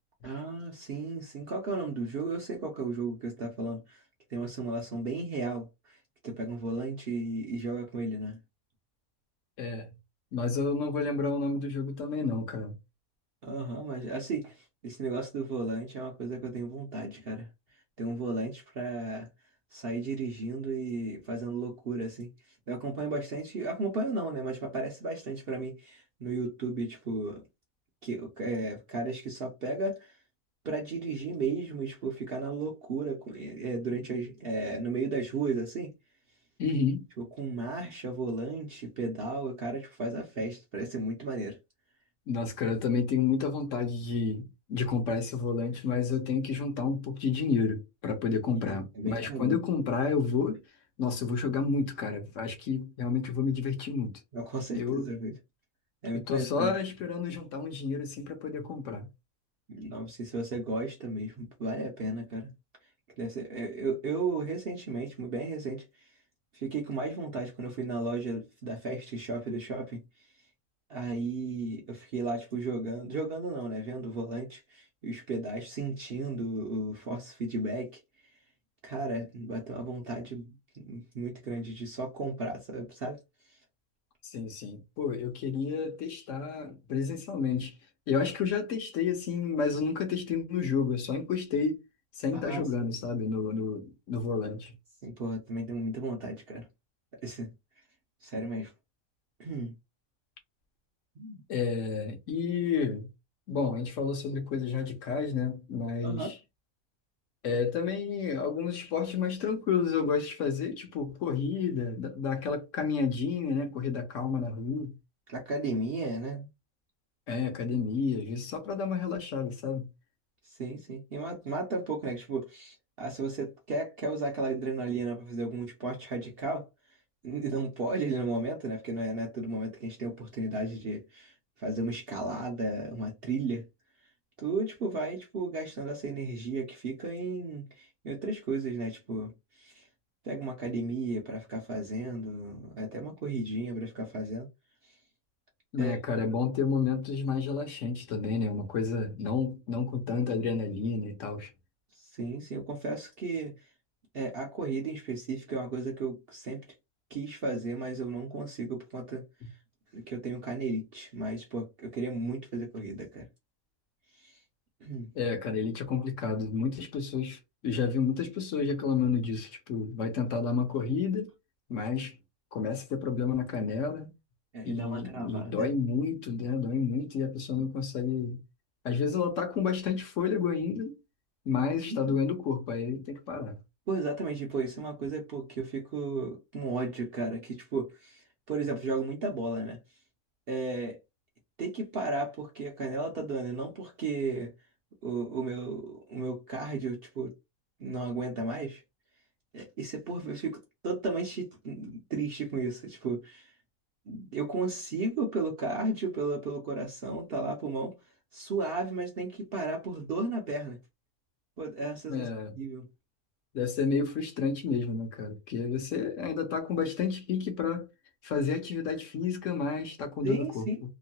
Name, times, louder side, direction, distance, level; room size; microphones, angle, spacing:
voice 1, 0.2-4.0 4.3-6.0 6.2-8.4 13.4-17.5 18.0-19.3 19.7-22.3 22.7-27.4 28.0-30.2 30.6-35.9 37.2-41.6 48.7-49.6 54.3-55.4 56.0-56.7 59.7-62.5 63.2-65.8 66.5-70.0 70.9-78.0 78.8-83.2 92.3-92.9 95.0-96.7 97.2-97.5 98.2-98.7 99.4-99.7 101.2-101.4 106.0-106.3 115.3-116.5 120.5-126.7 127.2-131.3 131.6-133.7 134.4-139.3 139.6-139.9 140.2-144.5 145.8-146.0 152.0-153.5 154.1-156.6 157.1-159.3 159.9-163.3 164.2-164.4 164.8-165.1 174.5-175.7 177.6-177.7 181.9-182.0 183.9-189.8 190.5-191.0 191.6-194.5 195.0-197.3 197.8-198.8 199.5-203.5 204.1-208.0 208.3-210.8 211.6-212.3 212.6-212.9 220.2-220.8, right 3 dB, 55° right, 0.7 m, -34 dB
voice 2, 9.6-9.9 10.3-12.8 36.6-37.0 42.3-50.6 51.0-54.2 54.7-55.1 56.3-59.1 84.2-87.7 88.1-91.8 92.2-94.7 101.5-103.1 103.5-106.3 107.4-115.0 117.3-119.9 145.7-151.5 159.4-159.5 165.1-171.3 171.7-172.1 172.5-174.1 174.6-178.4 178.8-180.9 181.5-183.6 212.1-212.5 213.5-217.9 218.2-220.7, left 5 dB, 65° left, 1.0 m, -30 dB
3.0 x 2.2 x 2.7 m
omnidirectional pair, 1.5 m